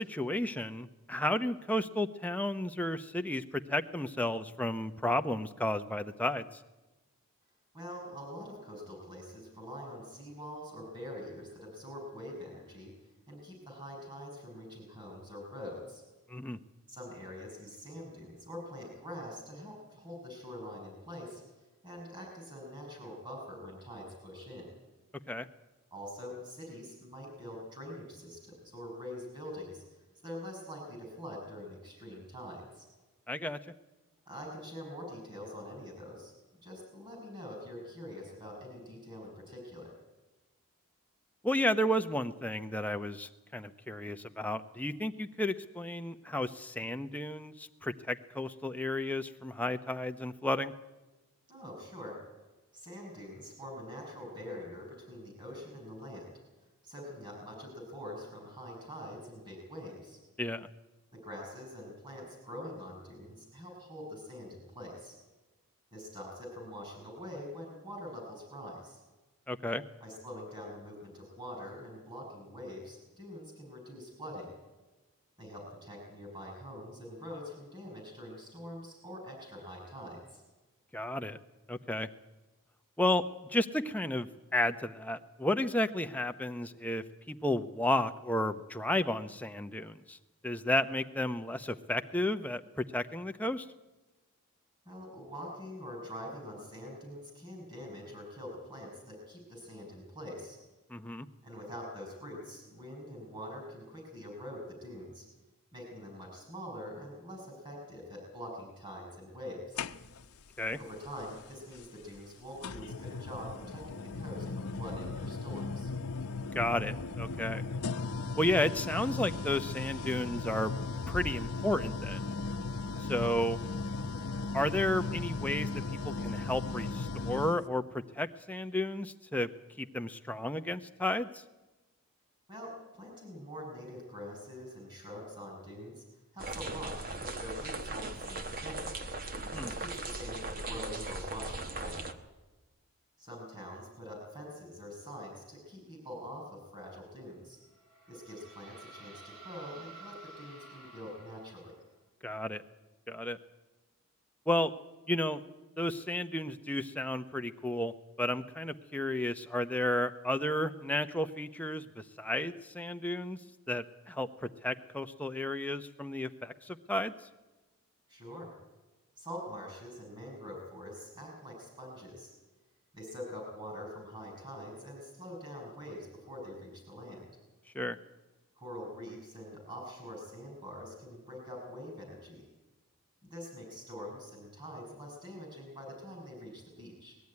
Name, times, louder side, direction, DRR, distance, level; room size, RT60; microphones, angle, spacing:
voice 1, 0.0-6.6 16.3-16.6 25.3-25.5 33.3-33.6 41.4-50.7 60.4-60.7 69.5-69.8 80.9-81.4 81.7-82.1 83.0-83.2 83.5-84.3 84.5-90.2 90.4-93.7 100.9-101.3 110.6-110.8 116.5-117.6 118.4-120.7 121.1-122.2 123.0-123.6 124.5-125.7 126.0-129.5 129.8-131.4 139.5-139.7 152.2-152.6 153.1-153.4 154.5-154.7 155.1-155.4 155.8-157.9 158.2-163.4 163.7-167.1 177.7-178.0, left 1 dB, 5° left, 7 dB, 0.7 m, -32 dB
voice 2, 7.7-12.9 13.3-16.0 16.9-21.4 21.8-24.7 25.9-32.9 34.3-36.3 36.6-39.9 51.5-52.2 52.7-56.3 56.8-60.2 61.1-65.2 65.9-69.0 70.0-74.5 75.4-80.4 94.9-100.6 101.4-105.3 105.7-109.8 110.8-115.9 132.5-136.0 136.3-138.9 139.6-142.1 143.2-147.6 148.1-151.8 168.1-168.5 169.2-172.3 172.9-177.3 178.6-182.4 183.2-187.2, left 1 dB, 20° right, -1 dB, 5.9 m, -45 dB
sound 1, 109.8-110.4 111.7-111.8 112.6-127.6, left 3 dB, 85° left, 0.8 m, -37 dB
sound 2, 136.4-142.1, right 2 dB, 40° right, 1.3 m, -39 dB
sound 3, 147.6-151.9, right 2 dB, 80° right, 7.3 m, -52 dB
20.5 x 13.5 x 9.5 m, 1.1 s
head